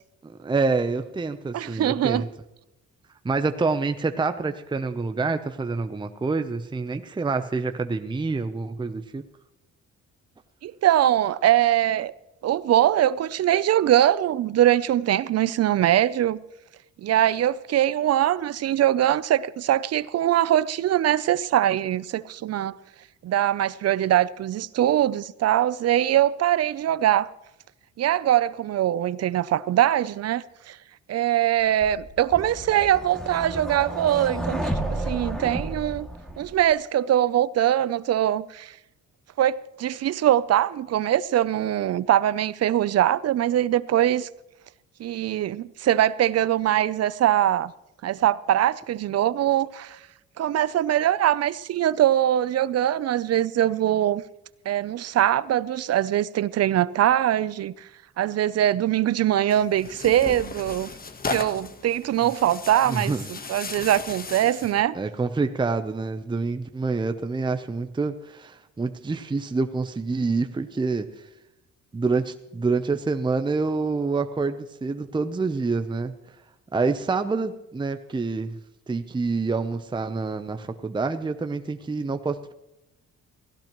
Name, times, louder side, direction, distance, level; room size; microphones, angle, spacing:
voice 1, 0.2-2.3 3.2-9.2 62.9-63.3 64.9-71.2 71.9-76.1 76.7-78.6 78.9-82.5, right 4 dB, 15° right, 0.7 m, -27 dB
voice 2, 1.5-2.2 10.6-12.1 12.4-16.4 17.0-22.7 23.2-27.3 28.0-30.8 31.1-34.6 34.9-36.1 36.4-38.7 39.4-44.3 45.0-47.7 48.0-50.0 50.4-54.2 54.7-57.9 58.2-60.9 61.3-64.9, right 12 dB, 55° right, 0.6 m, -22 dB
sound 1, 31.8-36.7, right 1 dB, ahead, 2.2 m, -32 dB
Tearing, 59.5-64.8, left 4 dB, 30° left, 1.2 m, -36 dB
17.0 x 16.5 x 3.0 m
cardioid pair, 90°, 30 cm